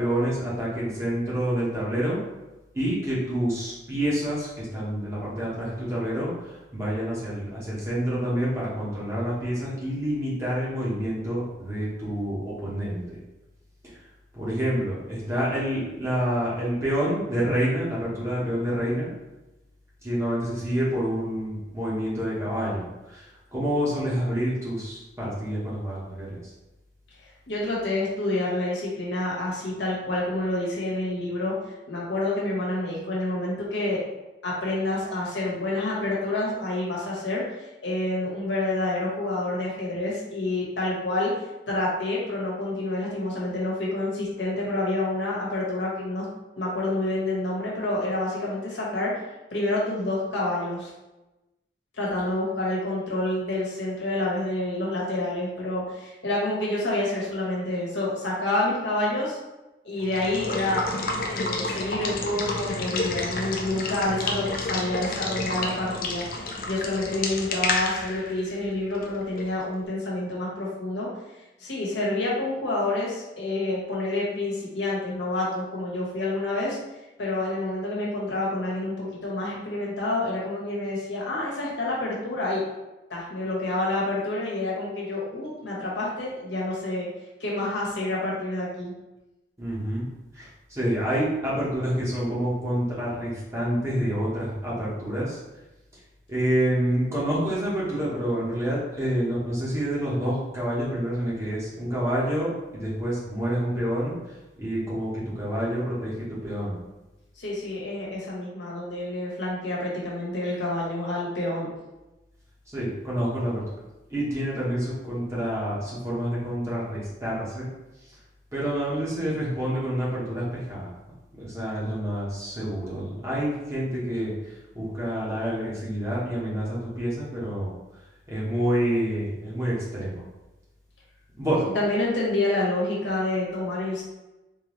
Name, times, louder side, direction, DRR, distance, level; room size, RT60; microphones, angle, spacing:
voice 1, 0.0-2.2 2.7-13.2 14.3-19.1 20.0-26.4 89.6-90.1 90.3-95.4 96.3-104.1 104.6-106.1 106.4-106.8 112.7-113.6 114.1-117.7 118.5-120.9 121.4-127.7 128.3-130.2 131.4-131.6, equal, 15° right, -8 dB, 1.1 m, -28 dB
voice 2, 27.5-31.6 31.9-34.0 34.4-41.4 41.7-46.3 46.6-49.2 49.5-50.9 52.0-59.4 59.8-60.9 61.3-66.2 66.7-71.1 71.6-76.8 77.2-82.6 83.1-87.1 87.4-88.9 107.4-111.7 131.7-134.0, left 2 dB, 85° left, -4 dB, 1.1 m, -28 dB
Water / Water tap faucet / Liquid, 60.0-69.6, left 2 dB, 50° left, 0.5 m, -30 dB
3.5 x 3.0 x 3.1 m, 1.0 s
head